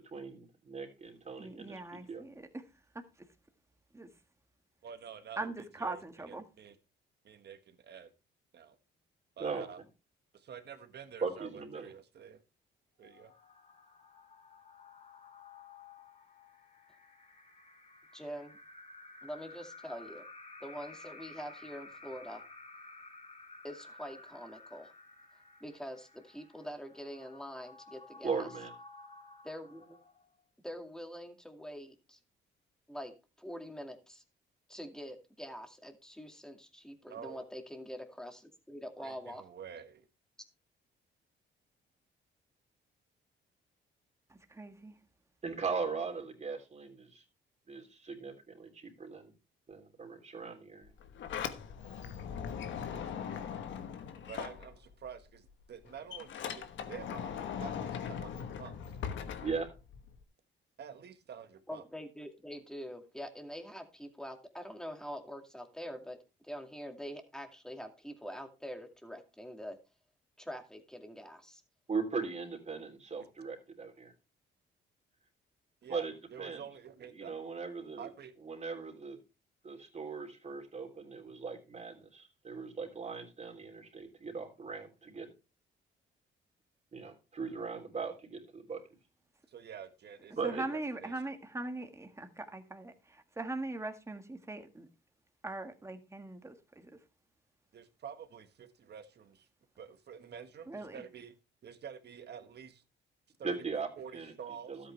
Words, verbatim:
between Nick and Tony in Yeah, I this see P T O. it. I'm just, just, Well, no, not I'm just P T O, causing trouble. Me, me, Nick, and Ed now. But, Oh, uh, okay. so I'd never been there, so I Bucky's in the went there middle. yesterday. There you go. Jim, let me just tell you, the ones that we have here in Florida, it's quite comical because the people that are getting in line to get the Florida gas, man. they're they're willing to wait like forty minutes to get gas at two cents cheaper than what Oh, they can get across the street at freaking Wawa. way. That's crazy. In Colorado, the gasoline is is significantly cheaper than the surrounding area. But I- I'm surprised because not only they have Yeah. at least a hundred Oh, pumps. they do. They do. Yeah, and they have people out there. I don't know how it works out there, but down here they actually have people out there directing the traffic getting gas. We're pretty independent and self-directed out here. But Yeah, it there was depends. only, I mean, You know, whenever I the re- whenever the the stores first opened, it was like madness. There was like lines down the interstate to get off the ramp to get, you know, through the roundabout to get to the Buc-ee's. so yeah, Jen, it's So But how many, how many, how many, I got, I got it. So how many restrooms you say are like in those places? There's probably fifty restrooms, but for in the men's room, there's Really? gotta be, there's gotta be at least thirty fifty to forty opportunities to stalls. fill in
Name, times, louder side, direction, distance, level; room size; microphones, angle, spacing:
voice 1, 0.1-1.8 2.1-2.2 9.4-9.7 11.2-11.9 28.2-28.7 45.4-47.2 47.7-49.3 49.7-50.9 59.4-59.7 71.9-74.1 75.9-76.1 76.4-76.6 77.1-78.1 78.4-79.2 79.6-85.3 86.9-88.8 90.4-90.6 103.4-104.3 104.7-104.9, right 5 dB, 35° right, 3.4 m, -39 dB
voice 2, 1.4-2.6 2.9-3.0 3.9-4.1 5.4-6.4 44.3-45.0 90.4-94.9 95.4-96.9 100.7-101.0, right 2 dB, 15° right, 1.7 m, -41 dB
voice 3, 4.8-5.4 5.8-6.8 7.2-8.1 8.5-8.8 9.4-9.8 10.3-12.4 13.0-13.3 37.1-37.4 39.0-40.1 54.3-58.7 60.8-61.8 73.2-73.3 75.8-77.3 78.0-78.3 89.5-91.1 97.7-99.5 99.8-101.3 101.6-102.8 103.4-103.7 104.0-104.7, right 7 dB, 55° right, 1.6 m, -48 dB
sound 1, 13.0-30.4, left 3 dB, 35° left, 4.2 m, -54 dB
voice 4, 18.1-18.6 19.2-20.2 20.6-22.4 23.6-24.9 25.6-28.5 29.4-30.0 30.6-32.2 32.9-34.2 34.7-39.4 61.7-66.2 66.4-69.8 70.4-71.6, equal, 5° left, 2.3 m, -45 dB
Sliding door, 50.8-55.2 55.5-60.2, left 7 dB, 75° left, 1.3 m, -40 dB
12.5 x 8.8 x 3.3 m
cardioid pair, 90°, 20 cm